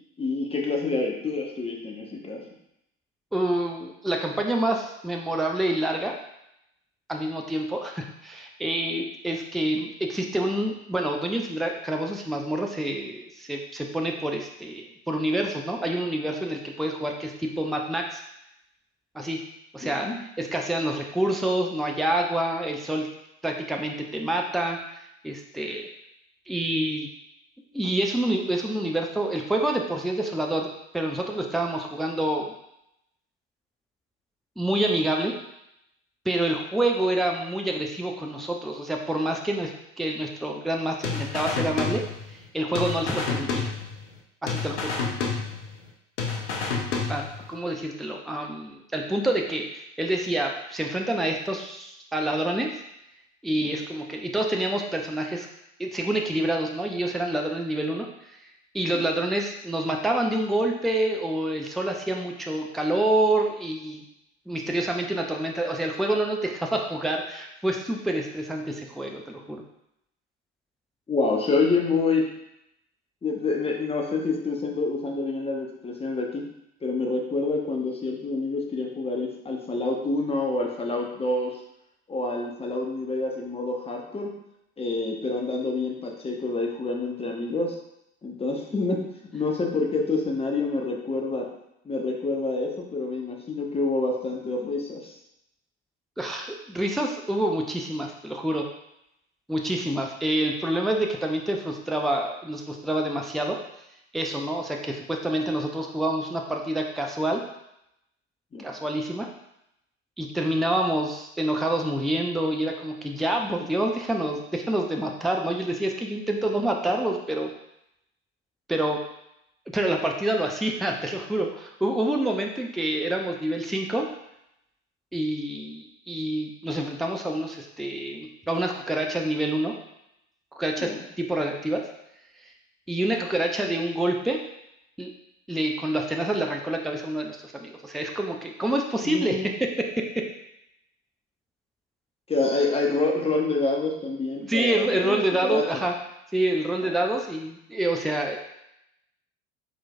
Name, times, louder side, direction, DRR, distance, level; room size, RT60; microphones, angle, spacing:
voice 1, 0.2-2.4 19.8-20.2 53.6-53.7 58.8-59.0 71.1-72.3 73.2-76.4 76.8-81.5 82.1-84.3 84.8-87.7 88.2-89.0 89.3-91.5 91.8-95.1 108.5-108.7 130.8-131.0 139.0-139.5 142.3-145.8, left 3 dB, 15° left, 0 dB, 0.9 m, -27 dB
voice 2, 3.3-6.1 7.1-18.2 19.1-19.4 19.7-20.1 20.4-23.1 23.4-25.9 26.5-27.1 27.7-30.7 30.9-32.5 34.6-35.3 36.3-42.0 42.5-43.7 44.4-44.9 47.1-47.2 47.5-52.7 53.4-55.5 55.8-58.4 58.7-64.0 64.5-69.6 96.2-98.7 99.5-103.6 104.1-107.4 108.6-109.3 110.2-117.5 118.7-119.0 119.7-124.1 125.1-129.7 130.6-130.9 131.2-131.8 132.9-134.4 135.0-135.1 135.5-140.2 144.4-145.9 146.3-148.4, right 1 dB, ahead, 1 dB, 0.4 m, -27 dB
sound 1, 41.0-42.5 42.7-44.2 44.5-45.9 46.2-47.5, left 5 dB, 70° left, 0.8 m, -30 dB
4.4 x 4.1 x 2.4 m, 0.80 s
figure-of-eight pair, 70°, 36 cm